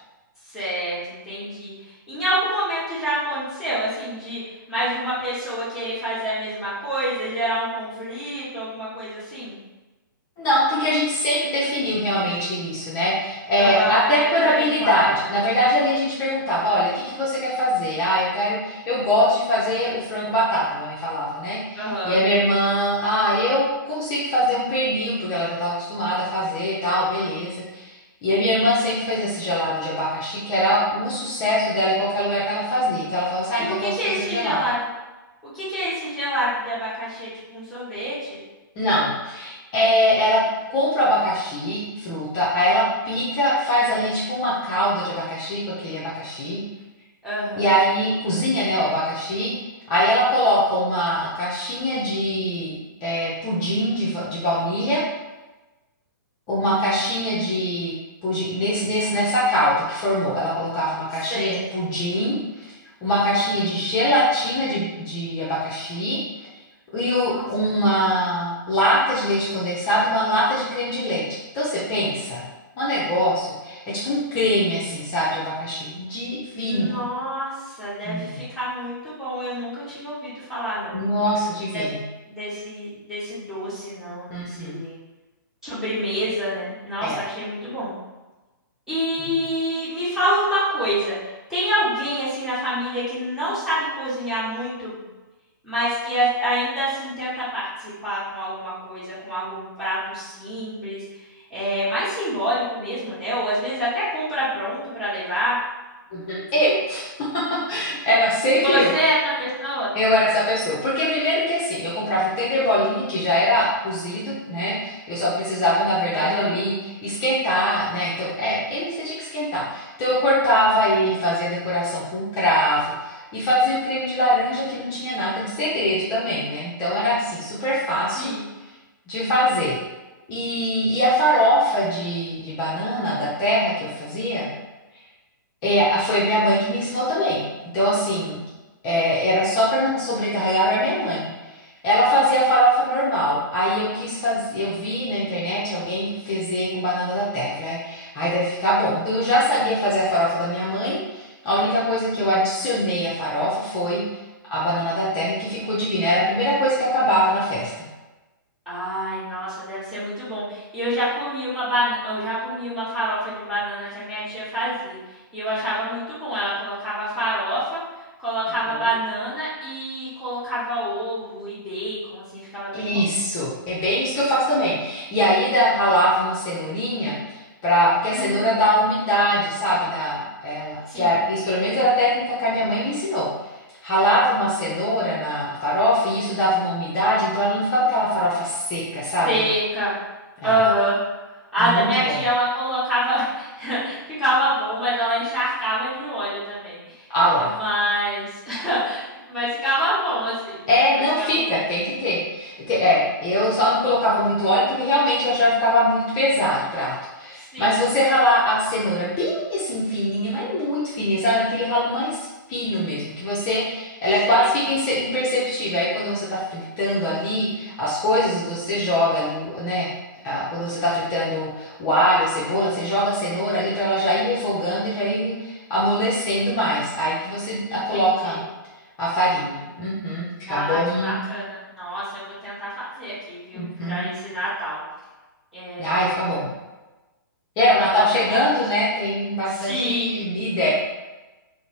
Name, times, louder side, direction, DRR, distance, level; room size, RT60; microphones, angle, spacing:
voice 1, 0.5-4.4 4.7-9.6 13.6-14.2 14.5-15.1 21.7-22.2 33.6-34.8 35.4-38.4 47.2-47.7 61.3-61.6 67.0-67.4 76.6-81.0 81.7-81.9 82.3-85.0 85.6-87.9 88.9-95.0 95.6-105.6 108.6-109.9 116.1-116.5 128.1-128.4 158.7-167.8 168.2-173.1 178.1-178.6 180.9-181.2 189.2-190.0 190.4-191.0 191.5-197.0 197.4-200.6 200.9-201.6 207.3-207.7 214.3-214.5 227.7-228.4 230.5-234.8 235.5-236.5 237.6-238.4 239.5-240.2, equal, 5° right, -12 dB, 1.0 m, -26 dB
voice 2, 10.4-27.9 28.2-34.6 38.8-40.4 40.7-46.6 47.6-49.5 49.9-52.7 53.0-55.0 56.5-57.9 58.2-62.7 63.0-66.5 66.9-72.4 72.8-77.0 78.0-78.4 80.9-82.0 84.3-84.8 87.0-87.2 89.2-89.3 106.1-108.9 109.9-116.7 117.0-128.3 129.1-129.8 130.3-134.5 135.6-137.4 137.7-138.4 138.8-154.0 154.5-157.8 168.7-168.8 172.7-183.3 183.8-189.5 190.4-190.5 191.6-192.2 197.1-197.5 200.7-212.2 212.5-219.9 220.2-228.4 229.0-231.2 233.5-234.1 235.8-236.5 237.6-240.7, equal, 25° left, -8 dB, 0.6 m, -22 dB
2.5 x 2.0 x 3.1 m, 1.1 s
figure-of-eight pair, 125°, 12 cm